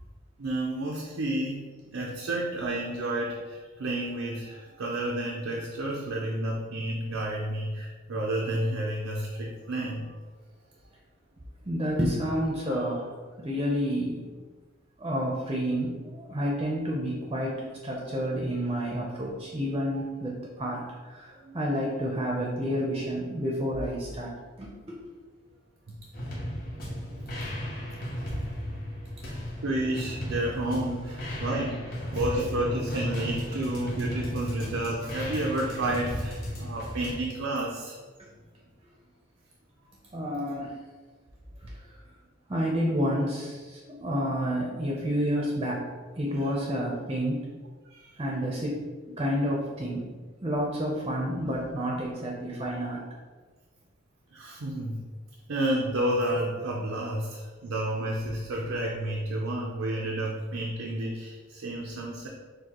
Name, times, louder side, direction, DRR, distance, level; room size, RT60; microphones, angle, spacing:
voice 1, 0.4-10.1 16.3-16.4 19.9-20.0 21.4-21.6 25.9-26.0 27.1-27.2 29.6-38.0 47.9-48.1 54.3-55.0 55.5-62.3, right 1 dB, 85° right, -2 dB, 0.5 m, -31 dB
voice 2, 11.7-13.1 13.4-14.2 15.0-20.8 21.1-25.0 27.2-27.3 31.4-31.5 40.1-40.7 41.6-41.7 42.5-45.8 46.2-47.4 48.2-48.8 49.2-50.0 50.4-53.0, equal, 25° right, -2 dB, 0.6 m, -29 dB
sound 1, 26.1-37.1, equal, 45° left, 1.1 m, -35 dB
6.4 x 2.3 x 2.9 m, 1.4 s
head